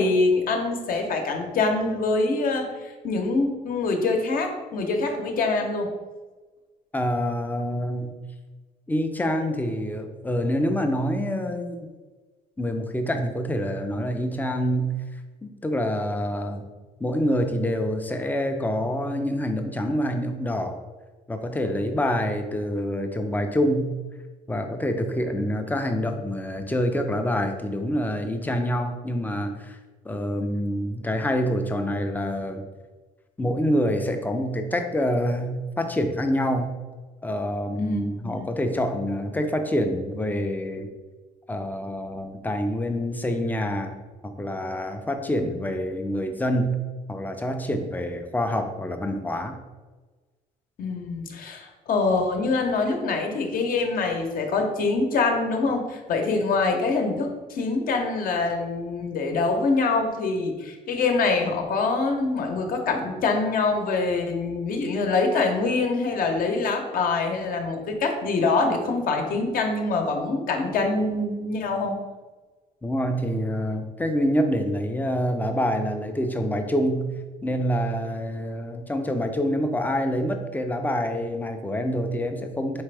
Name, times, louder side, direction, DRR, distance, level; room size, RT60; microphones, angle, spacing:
voice 1, 0.0-2.7 3.0-5.9 37.8-38.3 50.8-72.0, left 3 dB, 55° left, 3 dB, 0.8 m, -24 dB
voice 2, 6.9-8.2 8.9-11.8 12.6-16.7 17.0-20.8 21.3-23.9 24.5-29.8 30.0-32.6 33.4-36.7 37.2-40.9 41.5-43.9 44.2-46.8 47.1-49.6 72.8-77.1 77.4-82.8, equal, 10° left, 5 dB, 0.5 m, -26 dB
4.5 x 3.3 x 3.3 m, 1.3 s
cardioid pair, 110°, 17 cm